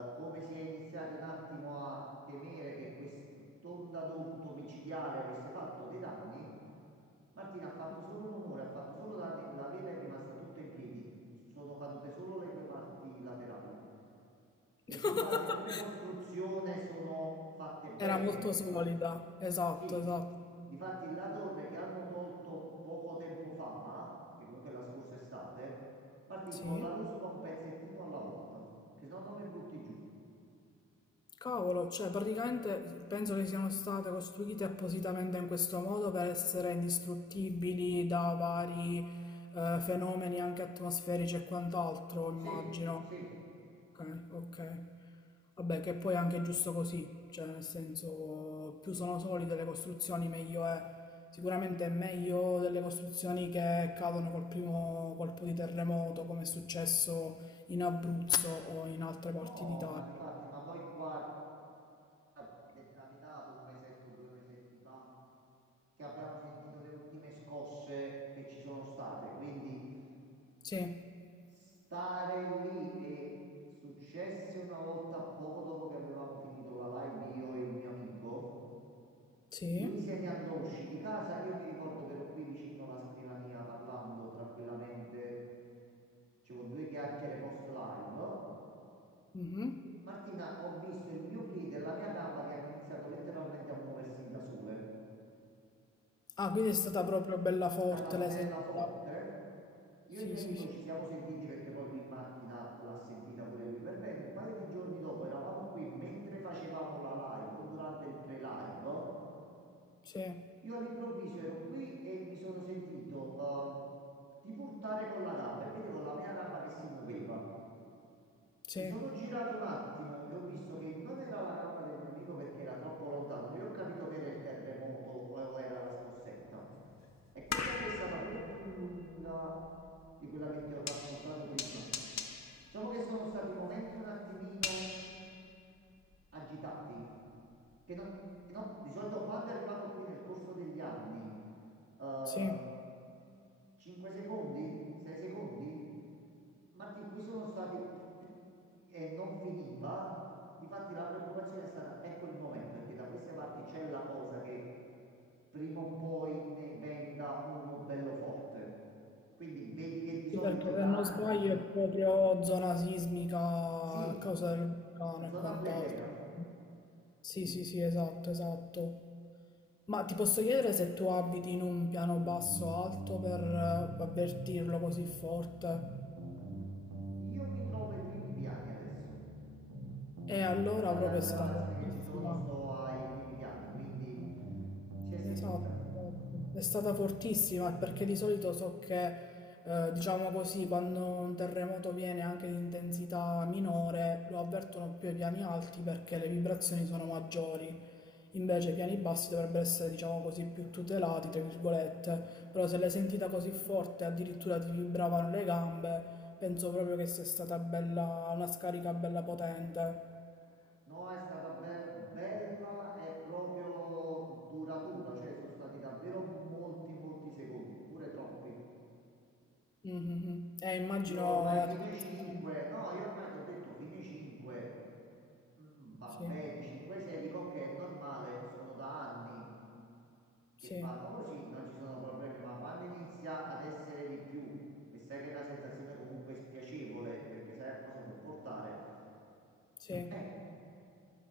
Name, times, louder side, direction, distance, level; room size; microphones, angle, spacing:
voice 1, 0.0-3.2 3.6-6.5 7.3-13.8 14.9-18.5 19.8-20.0 20.7-24.1 24.4-25.7 26.3-28.6 29.0-30.0 42.4-42.6 43.1-43.3 59.4-61.2 62.4-62.5 62.7-64.6 64.8-65.1 66.0-69.8 71.6-73.3 73.8-78.5 79.8-85.4 86.4-88.4 89.5-89.7 90.0-94.8 97.9-99.3 100.1-109.1 110.6-113.8 114.4-117.5 118.8-126.7 127.3-129.5 130.2-131.9 132.7-134.9 136.3-137.1 137.9-138.1 138.5-141.3 142.0-142.7 143.8-144.8 145.0-145.8 146.7-147.8 148.9-150.1 150.6-154.6 155.5-158.7 159.4-161.5 163.9-164.2 165.2-166.1 177.2-179.2 180.9-184.2 185.0-185.8 210.9-218.6 221.0-224.7 225.6-229.5 230.6-234.5 234.9-238.7 240.1-240.3, right 1 dB, 45° right, 2.6 m, -43 dB
voice 2, 14.9-15.8 18.0-20.3 26.6-26.9 31.4-43.1 43.9-44.9 45.6-50.9 51.3-60.1 70.6-71.0 79.5-79.9 89.3-89.8 96.4-98.9 100.2-100.6 110.1-110.5 118.7-119.0 142.3-142.6 160.3-165.9 166.4-166.5 167.2-169.1 169.9-176.0 180.3-182.5 185.2-185.7 185.9-210.1 219.8-221.9 222.2-222.4 226.2-226.4 230.6-231.0 239.8-240.1, left 3 dB, 15° left, 0.4 m, -36 dB
sound 1, 126.1-136.3 136.6-138.2 138.6-138.7, left 5 dB, 55° left, 1.0 m, -44 dB
sound 2, 172.2-174.6 174.9-178.6 178.9-182.6 182.9-186.6 186.9-188.0, right 2 dB, 85° right, 1.6 m, -43 dB
20.0 x 7.9 x 2.7 m
cardioid pair, 55°, 33 cm